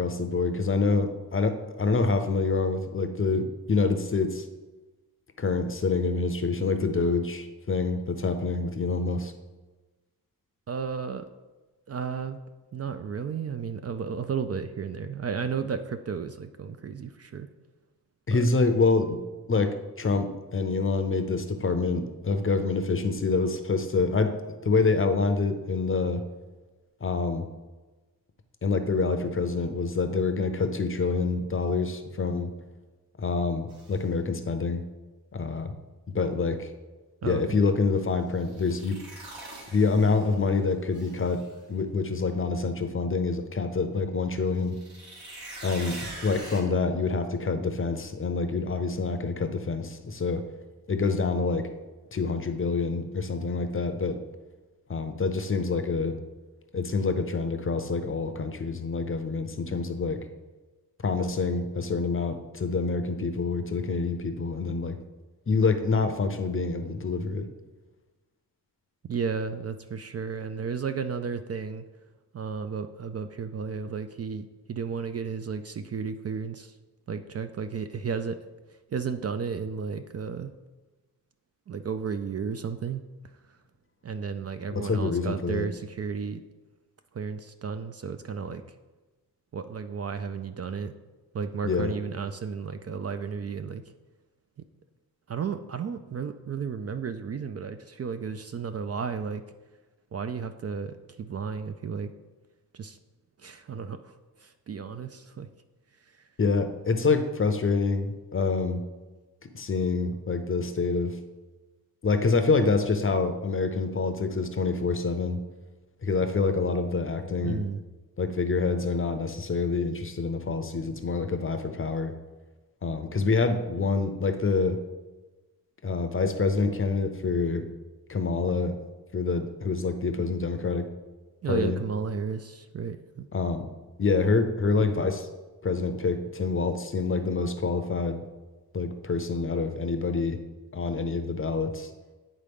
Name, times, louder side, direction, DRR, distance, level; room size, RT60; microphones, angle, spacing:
voice 1, 0.0-4.4 5.4-9.3 18.3-19.2 19.5-24.3 24.6-26.2 27.0-27.5 28.6-32.5 33.2-34.9 35.3-35.7 36.1-36.7 37.2-39.0 39.7-41.4 41.7-44.8 45.6-50.4 50.9-51.7 52.1-54.2 54.9-56.2 56.7-60.2 61.0-65.0 65.5-67.5 84.7-85.7 91.6-91.9 106.4-108.8 109.5-111.2 112.0-115.4 116.0-117.6 118.2-122.1 122.8-124.8 125.8-127.7 128.1-128.8 129.1-130.9 131.5-131.8 133.3-133.7 134.0-135.3 135.6-138.2 138.7-140.4 140.7-141.9, left 4 dB, 35° left, 8 dB, 0.6 m, -26 dB
voice 2, 10.7-11.2 11.9-12.4 12.7-17.5 18.3-18.4 37.2-37.6 69.0-71.8 72.3-76.7 77.1-78.4 78.9-80.5 81.7-83.0 84.0-86.4 87.1-88.6 89.5-90.9 91.3-93.8 95.3-99.4 100.1-102.1 102.7-103.0 103.4-104.1 104.4-105.5 117.4-117.8 131.4-133.3 134.8-135.0, right 6 dB, 40° right, 9 dB, 0.4 m, -33 dB
sound 1, 33.7-34.0 38.4-40.5 40.9-41.6 44.6-46.6, right 2 dB, 70° right, 1.9 m, -43 dB
9.8 x 3.7 x 3.5 m, 1.2 s
cardioid pair, 75°, 39 cm